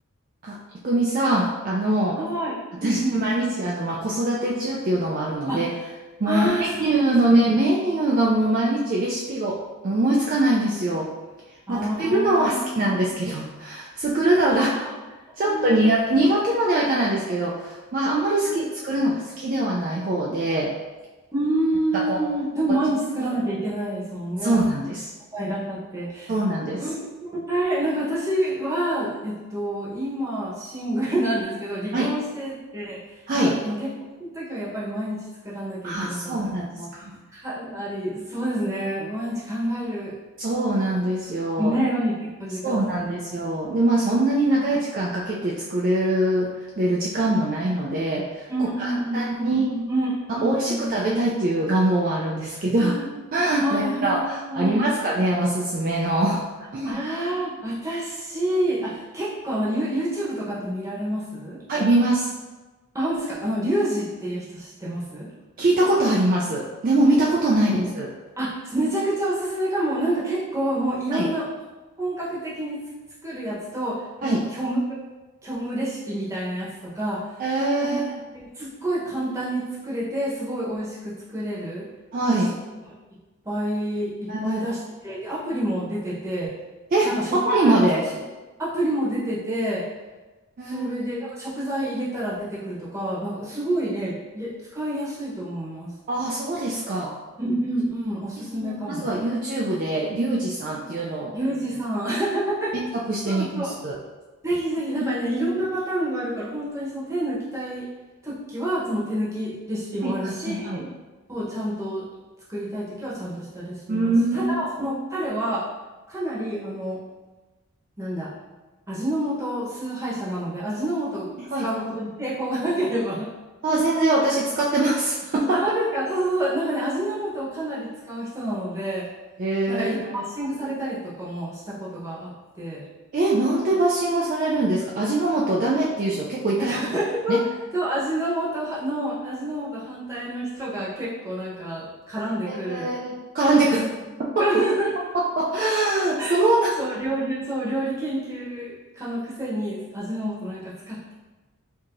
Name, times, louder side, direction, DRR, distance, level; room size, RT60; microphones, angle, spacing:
voice 1, 0.8-2.2 2.7-5.7 6.2-9.6 9.8-11.1 11.7-14.7 15.4-20.7 21.9-22.2 24.4-25.1 26.3-26.8 31.9-32.1 33.3-33.6 35.8-36.6 36.9-37.2 40.4-41.7 42.6-48.5 48.8-49.8 50.3-52.9 53.3-56.4 56.7-57.0 61.7-62.3 65.6-68.1 71.1-71.3 74.2-74.4 77.4-78.2 82.1-82.5 84.3-84.6 86.9-88.0 90.6-90.9 96.1-97.1 98.6-101.3 102.7-102.8 103.1-104.0 104.9-105.0 110.0-110.9 113.9-114.5 121.5-121.7 123.6-125.6 129.4-130.3 133.1-136.8 137.3-137.4 142.5-143.9 144.4-144.5 145.1-146.8, right 1 dB, 40° right, -4 dB, 0.3 m, -23 dB
voice 2, 2.2-2.5 2.8-3.2 5.5-5.6 6.2-6.9 7.3-7.4 11.7-12.8 14.5-14.9 15.4-15.9 18.4-19.1 21.3-24.6 25.3-26.3 26.8-33.9 34.2-36.4 36.7-36.9 37.3-40.2 41.6-43.1 48.5-50.9 52.8-53.1 53.6-54.2 54.5-55.0 56.8-61.6 62.9-65.3 67.5-67.8 68.4-71.5 72.0-72.8 73.2-74.8 75.4-77.2 77.8-78.0 78.5-81.9 82.3-82.4 83.4-84.8 85.0-86.5 87.0-87.7 88.6-89.8 90.6-96.0 97.4-99.0 101.3-102.8 103.2-103.7 104.4-107.9 108.2-110.6 111.3-112.1 112.5-115.6 116.1-117.0 118.0-118.3 118.9-121.3 121.6-123.3 125.5-129.1 129.7-132.8 136.6-137.4 137.7-142.9 143.7-143.8 144.4-144.9 146.2-146.4 146.8-151.1, right 1 dB, 15° right, -7 dB, 0.8 m, -28 dB
4.5 x 2.8 x 2.5 m, 1.2 s
head